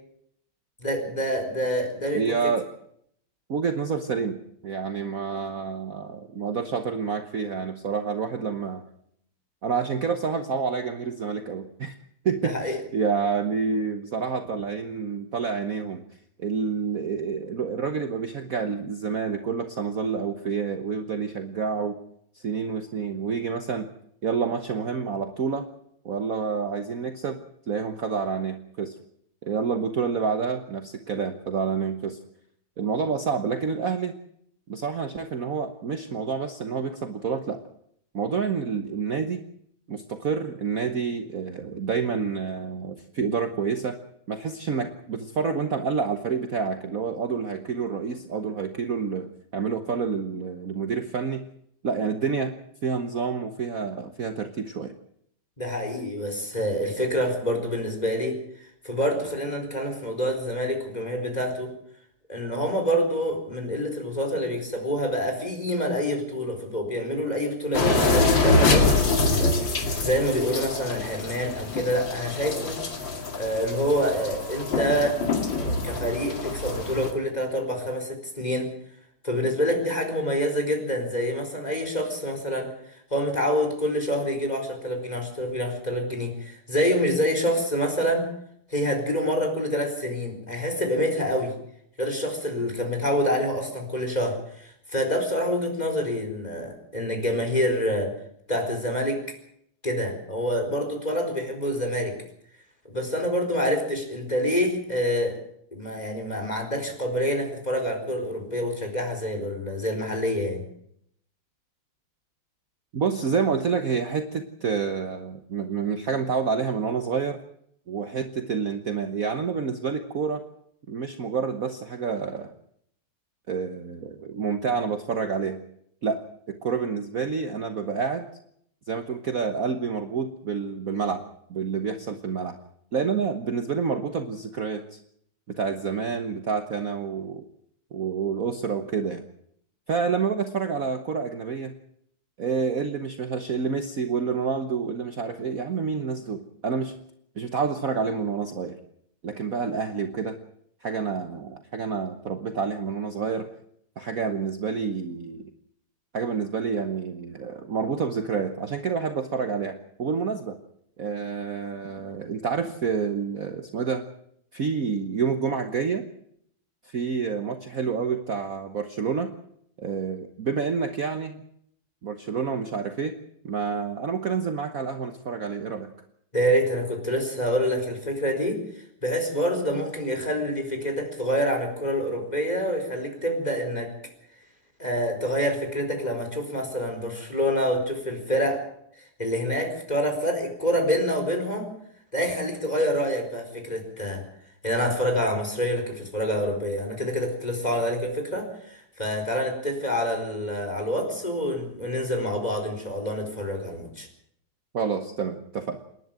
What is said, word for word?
ده ده ده ده اللي هي تفتكر. وجهة نظر سليمة، يعني ما ما اقدرش اعترض معاك فيها. يعني بصراحة الواحد لما انا عشان كده بصراحة بيصعبوا عليا جماهير الزمالك قوي. ده حقيقي. يعني بصراحة طالعين طالع عينيهم. ال- الراجل يبقى بيشجع الزمالك يقول لك سنظل أوفياء، ويفضل يشجعه سنين وسنين، ويجي مثلا يلا ماتش مهم على بطولة ويلا عايزين نكسب، تلاقيهم خدوا على عينيهم خسروا. يلا البطولة اللي بعدها نفس الكلام، خدوا على عينيهم خسروا. الموضوع بقى صعب. لكن الأهلي بصراحة أنا شايف إن هو مش موضوع بس إن هو بيكسب بطولات، لأ، موضوع إن ال- النادي مستقر. النادي آه، دايما آه، في إدارة كويسة. ما تحسش انك بتتفرج وانت مقلق على الفريق بتاعك، اللي هو اه دول هيكيلوا الرئيس، اه دول هيكيلوا ال- يعملوا إقالة لل- للمدير الفني. لا، يعني الدنيا فيها نظام وفيها فيها ترتيب شوية. ده حقيقي، بس الفكرة في برضه بالنسبة لي، فبرضه خلينا نتكلم في موضوع الزمالك والجماهير بتاعته، ان هما برضه من قلة البطولات اللي بيكسبوها بقى في قيمة لأي بطولة، فبقوا بيعملوا لأي بطولة جديدة زي ما بيقولوا مثلا الحرمان او كده. لا انا شايفه آه، اللي هو آه، انت كفريق تكسب بطولة كل تلات اربع خمس ست سنين، فبالنسبة لك دي حاجة مميزة جدا. زي مثلا اي شخص مثلا هو متعود كل شهر يجيله عشرة آلاف جنيه عشرة آلاف جنيه عشرة آلاف جنيه، زيه مش زي شخص مثلا هي هتجيله مرة كل ثلاث سنين هيحس بقيمتها قوي، غير الشخص اللي كان متعود عليها اصلا كل شهر. فده بصراحة وجهة نظري ان ان الجماهير آه، بتاعت الزمالك كده، هو برضو اتولدوا بيحبوا الزمالك. بس انا برضو ما عرفتش انت ليه آه، ما يعني ما, ما عندكش قابليه انك تتفرج على الكره الاوروبيه وتشجعها زي ال- زي المحليه يعني. بص، زي ما قلت لك، هي حتة آه، م- م- من حاجة متعود عليها من وأنا صغير، وحتة الانتماء. يعني أنا بالنسبة لي الكورة مش مجرد بس حاجة آه، ممتعة أنا بتفرج عليها. لا، الكورة بالنسبة لي أنا ببقى قاعد زي ما تقول كده، قلبي مربوط بال- بالملعب، باللي بيحصل في الملعب، لأن أنا بالنسبة لي مربوطة بالذكريات بتاعت زمان بتاعتي أنا و... والأسرة وكده يعني. فلما باجي أتفرج على كرة أجنبية، آه، اللي مش مش اللي ميسي واللي رونالدو واللي مش عارف ايه، يا عم مين الناس دول؟ انا مش مش متعود اتفرج عليهم من وانا صغير. لكن بقى الاهلي وكده، حاجه انا حاجه انا اتربيت عليها من وانا صغير. فحاجه بالنسبه لي حاجه بالنسبه لي يعني آه، مربوطه بذكريات، عشان كده بحب اتفرج عليها. وبالمناسبه آه، انت عارف آه، اسمه ايه ده، في يوم الجمعه الجايه في ماتش حلو قوي بتاع برشلونة. آه، بما انك يعني برشلونة ومش عارف ايه، ما انا ممكن انزل معاك على القهوة نتفرج عليه، ايه رأيك؟ ده يا ريت، انا كنت لسه هقول لك الفكره دي، بحيث برضه ده ممكن يخلي فكرتك تتغير عن الكره الاوروبيه ويخليك تبدا انك آه، تغير فكرتك لما تشوف مثلا برشلونه وتشوف الفرق اللي هناك، تعرف فرق الكوره بيننا وبينهم. ده هيخليك تغير رايك بقى في فكره آه، ان انا هتفرج على مصريه لكن مش هتفرج على اوروبيه. انا كده كده كنت لسه عارض عليك الفكره، فتعالى نتفق على ال- على الواتس ون- وننزل مع بعض ان شاء الله نتفرج على الماتش. خلاص، تمام، اتفقنا.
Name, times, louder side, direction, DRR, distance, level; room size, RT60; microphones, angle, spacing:
voice 1, 0.8-2.2 12.4-12.8 55.6-61.7 62.3-69.6 70.0-72.8 73.4-75.2 75.5-78.7 79.2-88.3 88.7-91.5 92.0-98.1 98.5-99.2 99.8-102.1 102.8-105.4 105.7-110.6 176.3-178.6 179.0-183.9 184.8-188.6 189.0-191.7 192.1-194.2 194.6-204.1, equal, 20° left, 4 dB, 4.7 m, -27 dB
voice 2, 2.1-2.7 3.5-4.4 4.6-8.8 9.6-12.0 12.2-16.0 16.4-22.0 22.3-23.9 24.2-25.7 26.0-27.4 27.7-28.9 29.4-32.2 32.8-34.1 34.7-37.6 38.1-39.4 39.9-44.0 44.3-49.3 49.5-51.5 51.8-52.5 52.8-54.9 112.9-117.4 117.9-120.4 120.9-122.5 123.5-125.6 126.0-128.3 128.9-131.2 131.5-132.6 132.9-135.0 135.5-137.4 137.9-139.2 139.9-141.7 142.4-146.9 147.4-148.8 149.2-150.4 150.8-153.5 154.0-155.5 156.1-160.6 161.0-164.0 164.5-166.0 166.8-169.3 169.8-171.4 172.0-173.2 173.4-175.9 204.7-205.8, right 6 dB, 45° right, 7 dB, 1.4 m, -28 dB
sound 1, 67.7-77.1, left 2 dB, 65° left, 3.1 m, -25 dB
28.0 x 11.0 x 9.0 m, 0.70 s
omnidirectional pair, 2.3 m